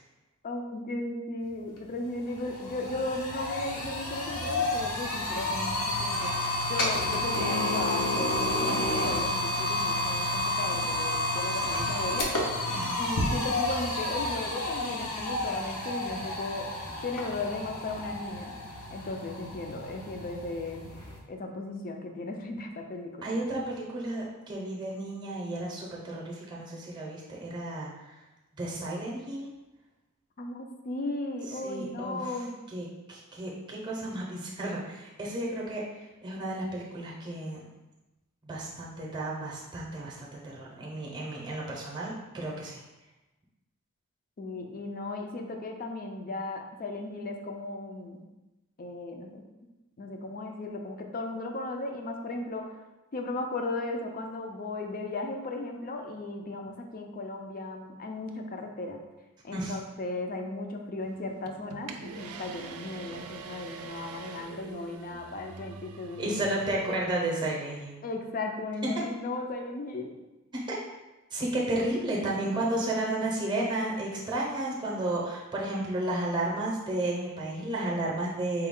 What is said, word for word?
Oke sih, bener sih nego ja dalam namanya negosiasi itu sebenarnya kayak gue sempet pernah diskusi juga, kayak kita gimana ya kayak misalnya kita lagi meeting gitu sama teman kita gitu kayak kita kan nggak bisa ngomong, mhm, kita bilang kayak, "Oh ya gue kan gini gini kan, es que necesito tener problemas para una niña". Entonces entiendo, entiendo ese esa posición que tienes frente a esta película. Hay otra película que vi de niña y era súper terrorífica, no sé si la viste, era The Silent Hill. Ah, sí, uy, Sí, uf, no. qué, qué, qué cosa más bizarra. Eso yo creo que es una de las películas que bastante da bastante, bastante terror. En mi, en mi, en lo personal, creo que sí. Y, y no, y siento que también ya Silent Hill es como, eh, no sé, no sé cómo decirlo, como que todo el mundo lo conoce y más, por ejemplo, siempre me acuerdo de eso cuando voy de viaje, por ejemplo, y digamos aquí en Colombia mm, hay mucha carretera, entonces hay mucho frío en ciertas zonas y se me cayó la nieve, entonces no hay, no va manejando, no hay nada para el frente, entonces Y solo te acuerdas de Silent Hill. exacto, imagínate, no, Silent Hill. Sí, qué terrible. También cuando suenan unas sirenas extrañas, cuando, por ejemplo, las alarmas de en mi país, las alarmas de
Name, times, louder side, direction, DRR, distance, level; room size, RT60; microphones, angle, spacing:
voice 1, 0.4-12.3 13.0-16.7 17.0-18.5 18.9-20.9 21.3-23.3 30.4-32.5 44.4-48.2 48.8-49.4 50.0-52.8 53.1-59.0 59.4-66.6 68.0-70.1, left 2 dB, 40° left, 3 dB, 0.4 m, -36 dB
sound 1, 1.8-1.9 2.2-21.2, left 1 dB, 80° left, 0.8 m, -30 dB
voice 2, 12.7-13.0 23.2-28.2 28.6-29.5 31.6-32.4 32.7-37.6 38.4-42.8 59.5-59.8 66.2-68.0 70.7-70.8 71.3-78.7, right 1 dB, 20° right, -3 dB, 0.7 m, -32 dB
sound 2, 61.0-67.0, right 4 dB, 80° right, 0.4 m, -44 dB
4.3 x 2.3 x 3.6 m, 1.0 s
head